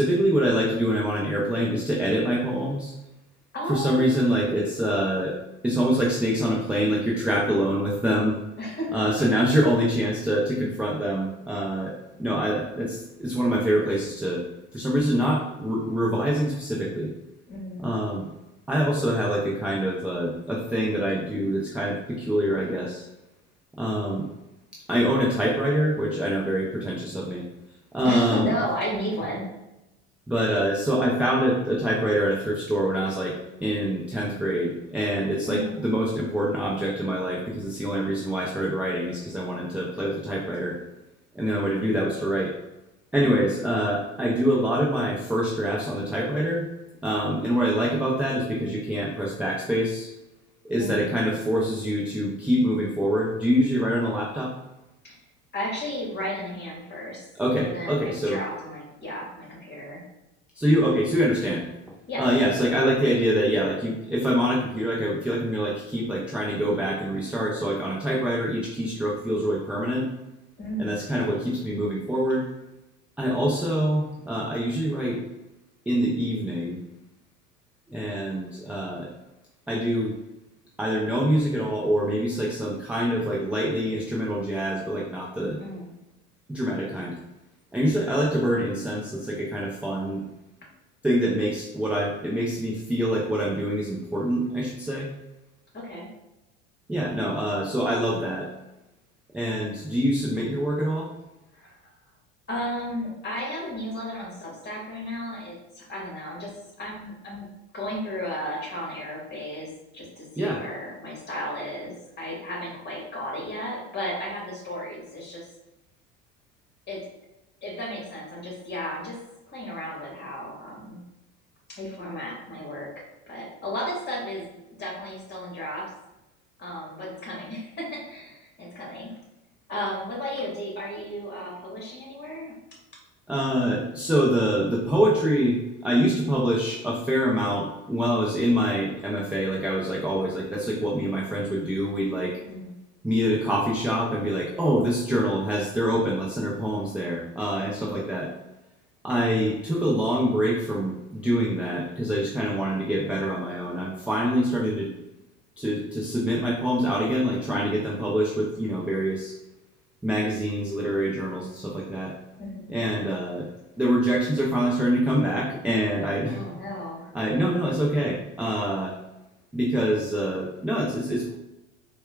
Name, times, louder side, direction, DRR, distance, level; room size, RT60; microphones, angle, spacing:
voice 1, 0.0-2.9 3.7-5.4 5.6-8.4 8.9-11.9 12.2-14.4 14.7-17.1 17.8-18.3 18.7-23.0 23.8-24.3 24.9-27.4 27.9-28.5 30.3-40.8 41.3-42.5 43.1-46.6 47.0-50.1 50.6-54.5 57.4-58.4 60.6-61.6 62.2-70.1 70.8-72.4 73.2-75.2 75.9-76.8 77.9-79.1 79.7-80.2 80.8-85.6 86.5-87.2 87.7-90.2 91.0-95.1 96.9-98.5 99.3-101.1 110.4-110.6 133.3-142.3 143.0-148.3 149.0-154.9 155.6-159.3 160.0-162.2 162.7-163.5 163.8-166.4 167.1-168.9 169.5-171.4, equal, 5° right, -4 dB, 0.4 m, -25 dB
voice 2, 3.5-4.5 8.6-9.3 17.5-17.9 28.0-29.5 35.4-35.8 41.4-41.6 43.2-43.5 50.8-51.3 55.0-55.1 55.5-57.3 57.6-60.0 62.1-62.3 70.6-71.3 85.6-85.9 95.7-96.1 101.5-101.8 102.5-106.5 106.8-107.5 107.7-115.5 116.9-117.0 117.6-119.2 119.5-121.0 121.7-124.5 124.8-125.9 126.6-129.1 129.7-132.5 142.4-142.7 147.8-147.9 162.4-162.7 166.3-167.1, equal, 30° left, -2 dB, 1.4 m, -34 dB
4.2 x 2.3 x 2.2 m, 0.96 s
hypercardioid pair, 85°, 35 cm